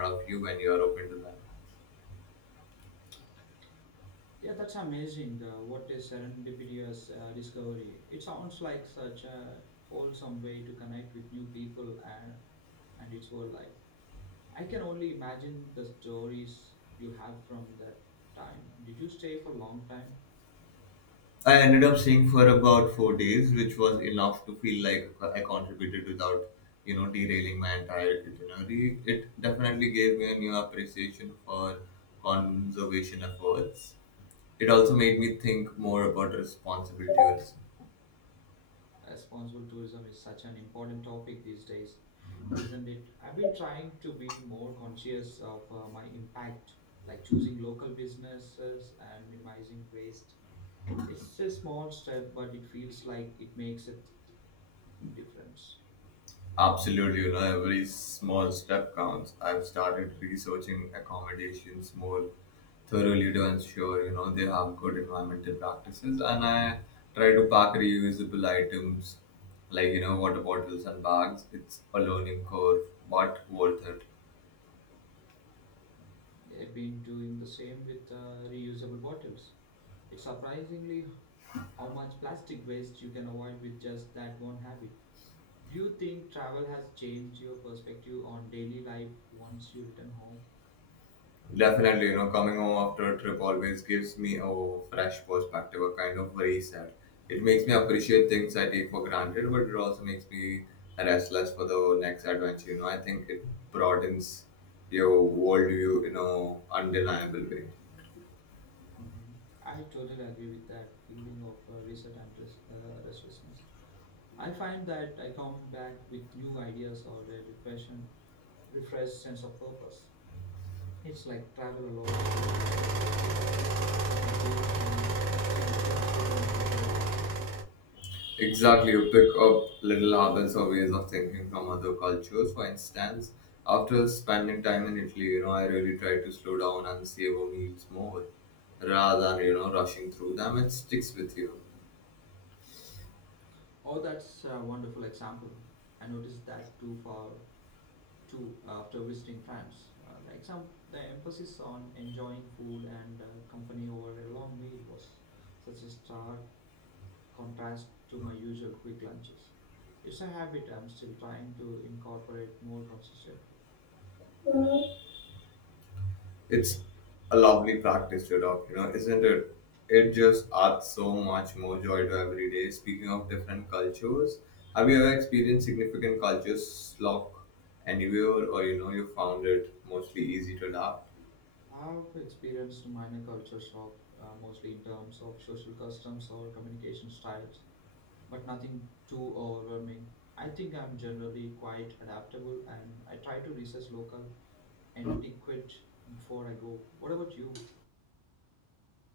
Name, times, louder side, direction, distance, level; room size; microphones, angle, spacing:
voice 1, 0.0-1.3 21.4-26.4 26.9-31.8 32.2-33.9 34.6-37.4 42.4-42.7 47.3-47.5 50.9-51.1 55.0-55.1 56.6-62.3 62.9-65.8 66.0-66.8 67.2-69.1 69.7-71.6 71.9-72.8 73.1-74.0 81.5-81.6 91.5-96.9 97.3-100.6 101.0-104.4 104.9-107.7 128.0-133.3 133.7-138.2 138.8-141.6 164.4-165.2 166.5-166.8 167.3-169.4 169.9-174.3 174.7-177.3 177.9-181.0 195.0-195.2, left 6 dB, 65° left, 0.7 m, -27 dB
voice 2, 4.4-12.4 13.0-13.7 14.5-18.0 18.3-20.2 39.0-46.7 47.0-50.2 51.1-54.4 55.1-55.8 76.5-79.5 80.1-81.2 81.8-85.0 85.6-90.4 108.1-108.2 109.0-113.6 114.3-118.1 118.7-120.1 121.0-123.5 124.1-127.2 143.4-145.7 146.0-147.9 148.2-156.5 157.3-159.5 160.0-163.5 181.2-181.3 181.7-187.6 188.3-190.1 190.4-194.3 194.9-197.8, left 1 dB, 30° left, 0.4 m, -42 dB
sound 1, 122.0-127.6, right 1 dB, 75° right, 0.8 m, -31 dB
2.1 x 2.1 x 3.2 m
omnidirectional pair, 1.2 m